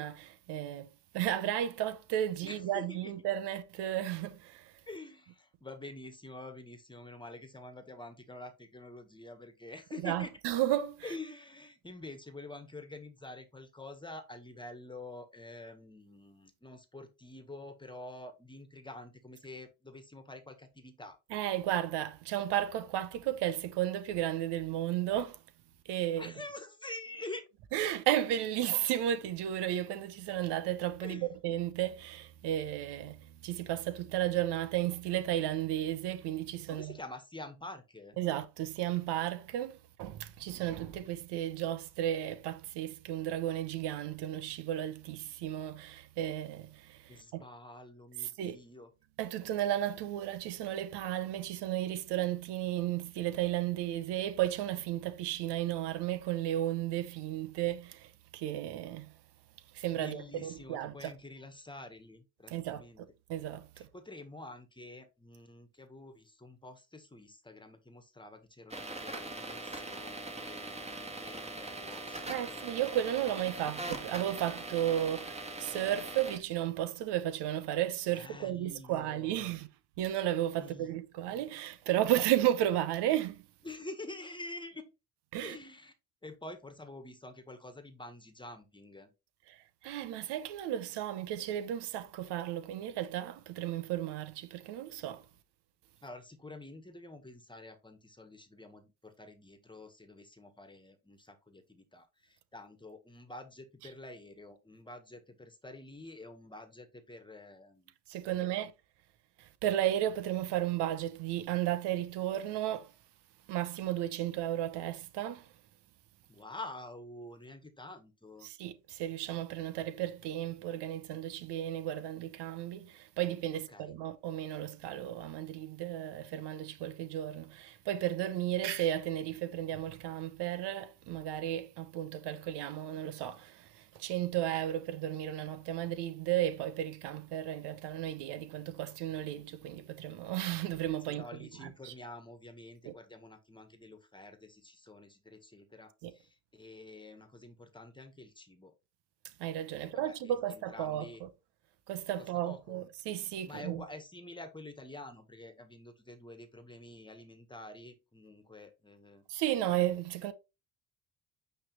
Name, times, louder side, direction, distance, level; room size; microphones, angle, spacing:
voice 1, 0.0-4.7 10.0-11.0 21.3-25.4 25.8-26.3 27.7-36.9 38.2-47.4 48.2-48.6 49.2-59.1 59.7-61.1 62.5-63.9 72.3-79.7 80.0-83.4 85.3-85.6 89.5-95.2 108.1-108.7 109.4-112.9 113.5-115.5 118.4-141.2 141.6-141.9 142.8-142.9 146.0-146.1 149.4-151.3 151.9-153.8 159.3-160.3, right 12 dB, 75° right, 0.9 m, -34 dB
voice 2, 2.4-3.1 4.8-10.4 11.0-21.2 26.2-27.4 31.0-31.3 36.7-38.2 47.1-48.9 59.9-63.1 63.7-72.7 78.1-79.5 80.6-81.4 83.6-84.9 85.4-85.9 86.2-89.1 96.0-107.9 108.2-108.5 116.3-118.5 123.7-123.9 141.0-148.7 149.8-151.2 152.5-152.8 153.4-159.3, left 2 dB, 10° left, 1.5 m, -48 dB
sound 1, 68.7-76.4, right 2 dB, 15° right, 1.6 m, -41 dB
9.0 x 3.3 x 3.2 m
supercardioid pair, 90°, 41 cm